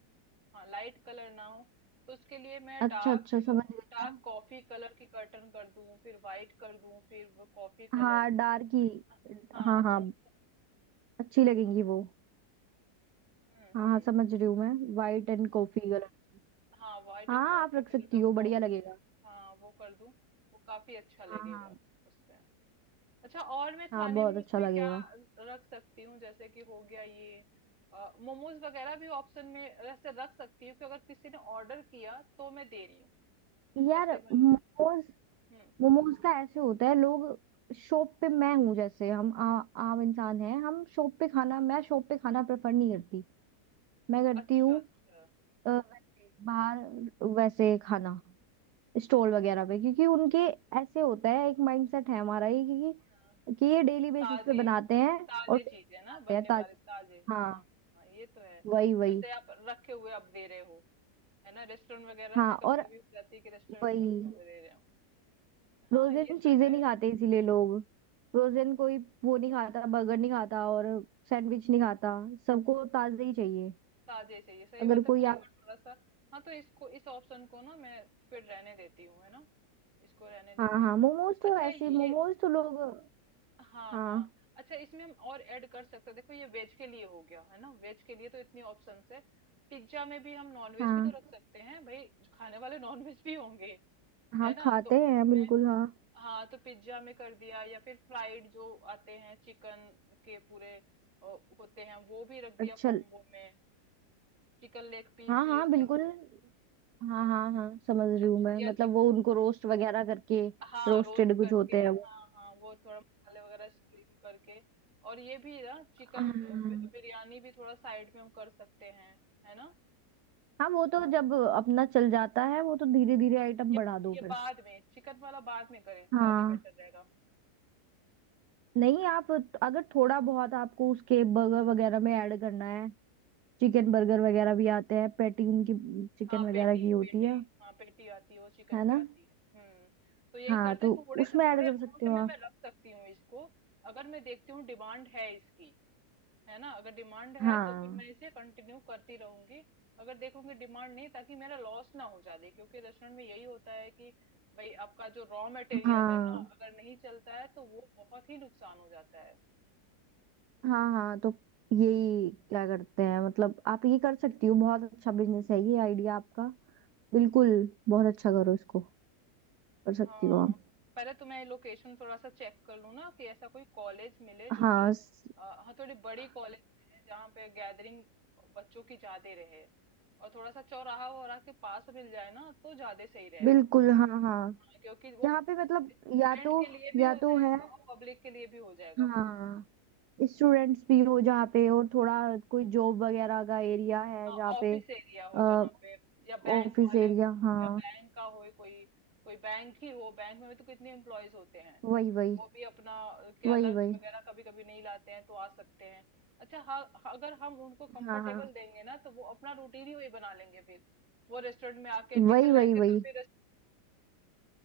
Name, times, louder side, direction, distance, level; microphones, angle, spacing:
voice 1, 0.5-1.7 2.1-3.6 3.9-8.2 9.5-10.0 13.5-14.1 16.7-18.5 19.2-20.1 20.7-21.8 22.3-22.4 23.2-27.4 27.9-33.1 33.9-34.3 35.5-35.7 44.3-44.8 45.1-45.3 53.2-53.4 54.2-54.7 55.3-57.6 57.9-58.6 59.1-60.8 61.4-63.9 64.2-64.8 65.9-66.8 74.1-76.0 76.3-79.5 80.0-80.9 81.4-82.2 83.6-84.3 84.6-89.2 89.7-93.8 94.4-94.9 95.3-95.5 96.1-100.0 100.2-100.8 101.2-103.6 104.6-105.9 108.5-108.9 110.6-114.6 115.0-119.2 119.4-119.7 123.7-123.8 124.1-127.1 134.6-134.7 136.3-139.0 139.5-139.9 140.3-141.7 142.0-143.5 143.8-145.7 146.5-149.6 150.0-154.1 154.5-159.4 170.0-170.6 171.0-174.7 175.4-176.6 176.9-178.1 178.4-179.7 180.2-183.6 184.7-185.3 186.3-189.2 194.3-196.0 196.2-197.1 197.6-198.9 199.3-201.8 202.4-206.0 206.4-210.8 211.3-212.7 213.0-213.3, right 3 dB, 45° right, 3.2 m, -45 dB
voice 2, 2.8-3.8 7.9-9.0 9.3-10.1 11.2-12.1 13.7-16.1 17.3-19.0 21.3-21.7 23.9-25.0 33.8-35.1 35.8-37.4 37.7-43.2 44.1-44.8 45.6-46.0 46.4-48.2 48.9-53.0 53.5-55.6 56.1-56.6 57.3-57.6 58.6-59.2 62.4-62.8 63.8-64.4 65.9-67.8 68.3-73.7 74.8-75.4 80.6-83.0 83.9-84.3 90.8-91.1 94.3-95.9 102.6-103.0 105.3-106.3 107.0-110.5 110.9-112.1 116.2-116.9 120.6-124.3 126.1-126.6 128.7-132.9 133.6-137.4 138.7-139.1 140.5-141.8 142.0-142.3 147.4-148.0 155.8-156.5 160.6-161.4 161.7-166.5 167.1-168.9 169.9-170.5 174.5-175.1 183.4-184.6 185.2-186.7 186.9-187.7 189.0-189.6 190.2-194.8 195.4-195.7 196.5-197.8 201.8-202.4 203.4-204.0 208.0-208.4 212.2-213.0, right 13 dB, 70° right, 1.1 m, -28 dB
omnidirectional pair, 1.8 m